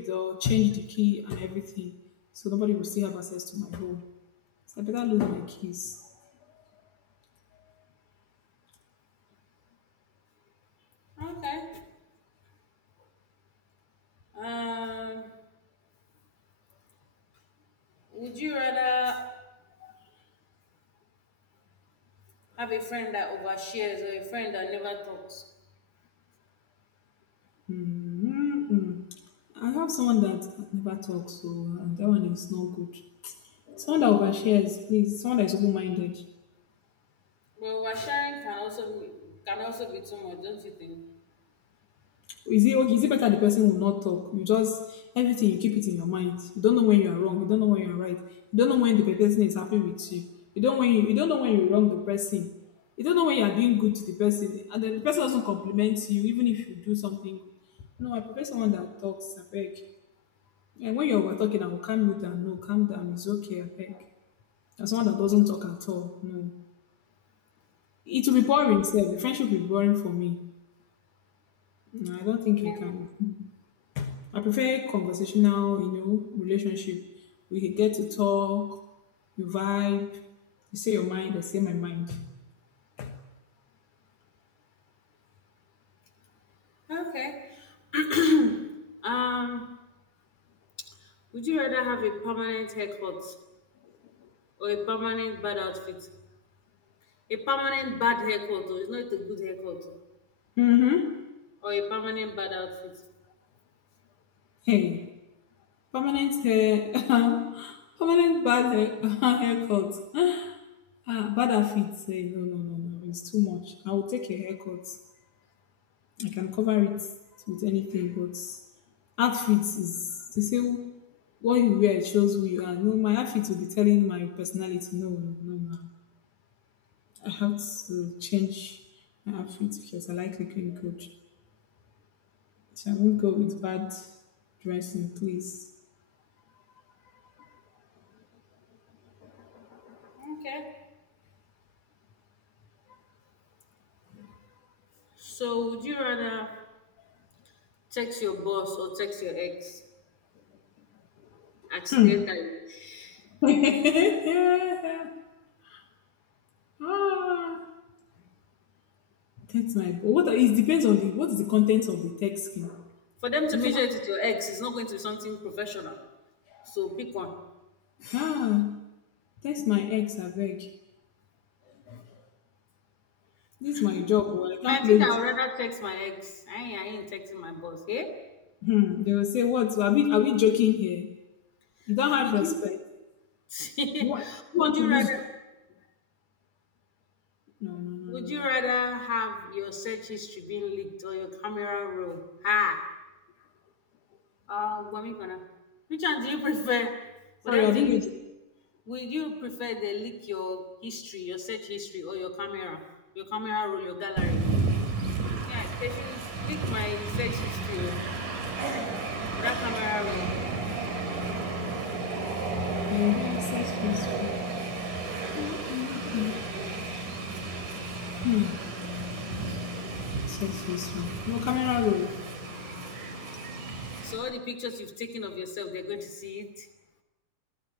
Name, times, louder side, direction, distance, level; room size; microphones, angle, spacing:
voice 1, 0.0-1.9 2.3-4.0 4.8-6.0 19.8-19.9 27.7-29.1 29.6-33.3 33.7-36.3 42.5-50.3 50.6-52.5 53.0-57.4 58.0-59.8 60.8-64.0 64.8-66.6 68.1-70.5 71.9-73.5 74.0-77.1 77.5-78.8 79.4-80.2 80.7-82.3 83.0-83.2 100.6-101.3 104.6-105.1 105.9-110.6 111.1-115.0 116.2-117.1 117.5-118.6 119.2-120.9 121.4-125.9 127.2-128.8 129.3-131.1 132.8-134.1 134.6-135.6 139.2-140.1 144.1-144.3 151.9-152.2 153.4-155.1 155.7-155.8 156.8-157.7 159.5-162.9 163.6-163.8 168.0-168.8 169.4-170.7 171.9-172.0 173.6-175.1 178.6-181.2 181.9-182.8 184.0-184.2 184.5-185.1 187.6-188.4 197.5-198.0 212.9-214.4 215.3-216.4 218.2-218.7 220.3-222.2, left 11 dB, 85° left, 2.8 m, -26 dB
voice 2, 11.2-11.8 14.3-15.3 18.1-19.3 22.6-25.4 37.6-41.0 72.6-72.9 86.9-88.7 89.0-89.7 90.8-90.9 91.3-93.4 94.6-96.0 97.3-100.0 101.6-102.9 140.2-140.7 145.2-146.6 147.9-149.8 151.7-153.2 163.2-166.0 166.7-167.3 173.7-174.1 174.6-178.1 182.1-182.5 183.5-185.2 188.1-192.9 194.5-195.4 195.9-197.0 197.4-198.1 198.9-202.8 203.2-204.4 205.5-208.0 209.4-210.3 223.7-226.7, left 5 dB, 55° left, 4.2 m, -31 dB
Train, 204.2-224.2, right 3 dB, 85° right, 5.2 m, -32 dB
28.0 x 18.5 x 9.8 m
omnidirectional pair, 3.5 m